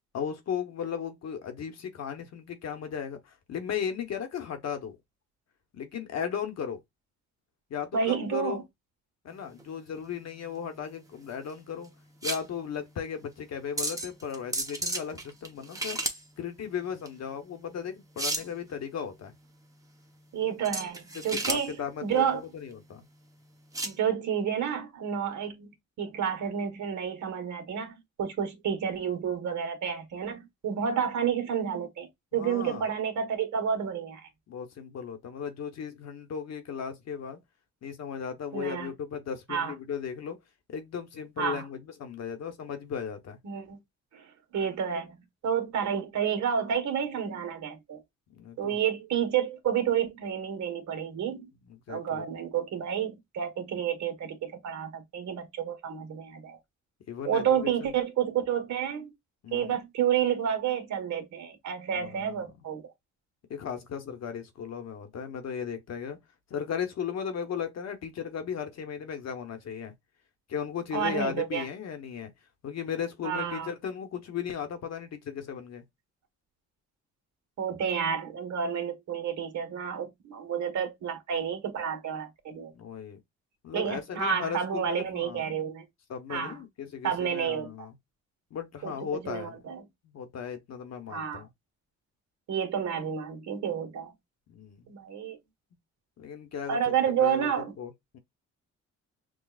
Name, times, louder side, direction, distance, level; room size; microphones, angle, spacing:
voice 1, 0.1-5.0 5.7-6.8 7.7-8.6 9.2-11.9 12.2-16.0 16.4-19.3 21.1-23.0 32.3-32.8 34.5-37.4 37.8-40.4 40.7-43.4 48.3-48.8 51.7-52.3 57.1-58.0 59.4-59.8 61.9-62.4 63.5-66.2 66.5-69.9 70.5-72.3 72.6-75.8 82.7-83.2 83.6-85.5 86.1-87.9 88.5-89.7 90.1-91.5 94.5-94.9 96.2-96.8 97.2-97.5 97.8-98.2, left 7 dB, 60° left, 1.1 m, -36 dB
voice 2, 7.9-8.6 20.3-22.4 23.8-34.3 38.5-38.9 39.5-39.7 41.4-41.6 43.4-43.8 44.1-44.3 44.5-45.2 45.4-48.0 48.6-51.5 51.9-56.6 57.3-59.1 59.5-62.8 70.9-71.6 73.2-73.7 77.6-82.7 83.7-85.8 86.3-86.6 87.0-87.9 88.8-89.8 91.1-91.4 92.5-94.1 94.9-95.4 96.7-97.7, right 8 dB, 65° right, 1.4 m, -30 dB
sound 1, 9.3-24.0, right 2 dB, 10° right, 0.9 m, -36 dB
6.3 x 2.3 x 2.4 m
cardioid pair, 90°, 30 cm